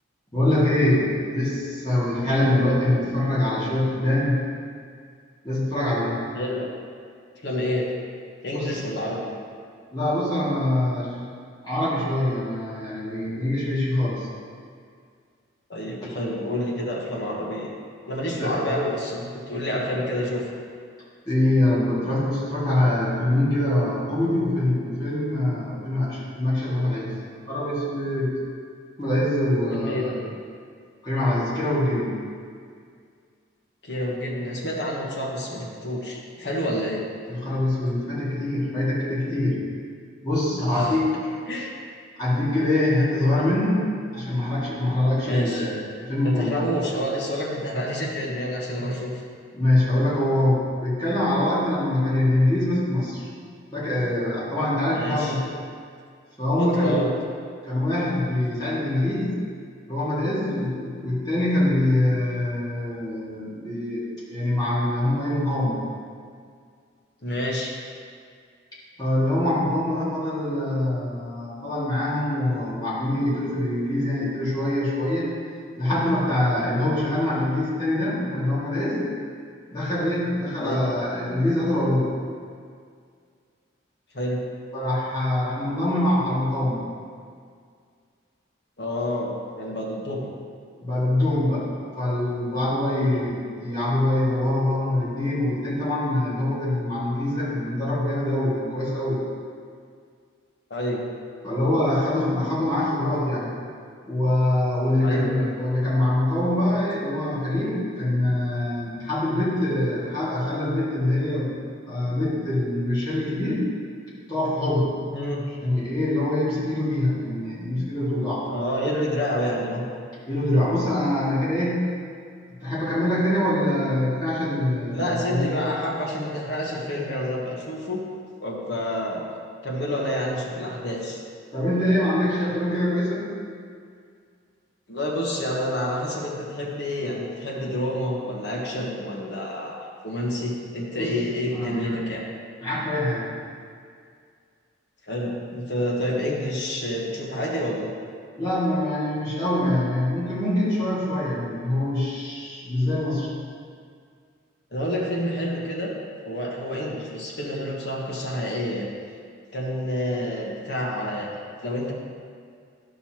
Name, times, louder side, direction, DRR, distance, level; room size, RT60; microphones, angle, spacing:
voice 1, 0.3-4.4 5.4-6.2 8.5-8.8 9.9-11.1 11.6-14.3 15.8-16.0 18.3-18.8 21.3-27.1 27.5-28.3 29.0-30.2 31.0-32.1 37.3-39.6 40.2-41.1 42.2-46.7 49.5-53.3 53.7-55.4 56.4-57.0 57.6-59.4 59.9-65.8 69.0-75.3 75.8-79.0 79.7-82.1 84.7-86.8 90.8-91.7 92.0-99.2 101.4-103.5 104.0-111.5 111.9-113.7 114.3-115.0 115.6-118.5 120.3-121.9 122.6-125.5 131.5-133.3 141.0-141.1 141.5-142.0 142.6-143.3 148.4-153.3, left 1 dB, 20° left, -9 dB, 2.1 m, -24 dB
voice 2, 6.3-6.7 7.4-7.9 8.4-9.3 15.7-17.7 18.1-20.5 29.7-30.2 33.8-37.0 40.6-40.9 41.5-41.8 45.2-45.7 46.2-49.1 54.9-55.4 56.6-57.1 67.2-67.8 77.0-77.1 80.6-80.8 84.1-84.4 88.8-90.3 93.1-93.2 100.7-101.0 105.0-105.5 115.1-115.4 118.5-119.8 124.9-128.0 128.4-129.2 129.6-131.2 134.9-139.8 140.0-142.2 145.1-147.9 154.7-155.9 156.2-158.9 159.5-161.9, equal, 55° left, -3 dB, 1.2 m, -28 dB
12.5 x 5.5 x 2.9 m, 2.1 s
head